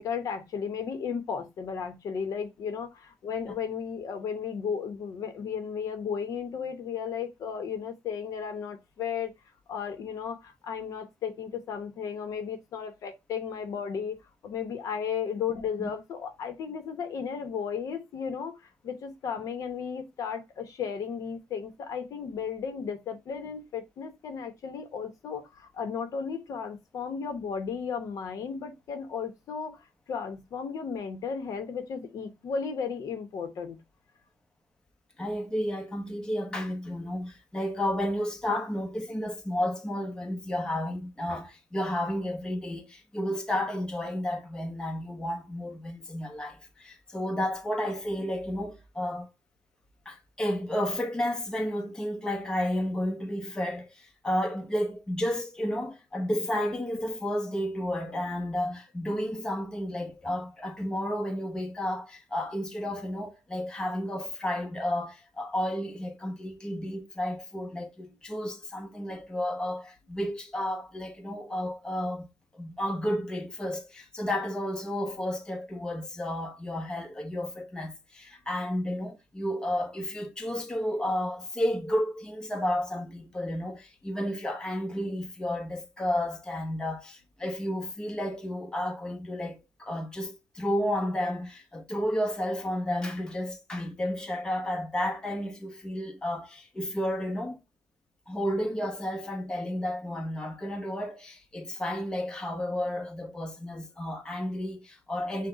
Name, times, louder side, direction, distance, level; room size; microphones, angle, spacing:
voice 1, 0.0-9.3 9.7-14.2 14.4-29.8 30.1-33.8, left 6 dB, 60° left, 0.9 m, -34 dB
voice 2, 35.2-49.3 50.1-72.3 72.5-97.6 98.3-105.5, left 1 dB, 10° left, 0.9 m, -32 dB
6.2 x 2.2 x 3.9 m
cardioid pair, 145°, 7 cm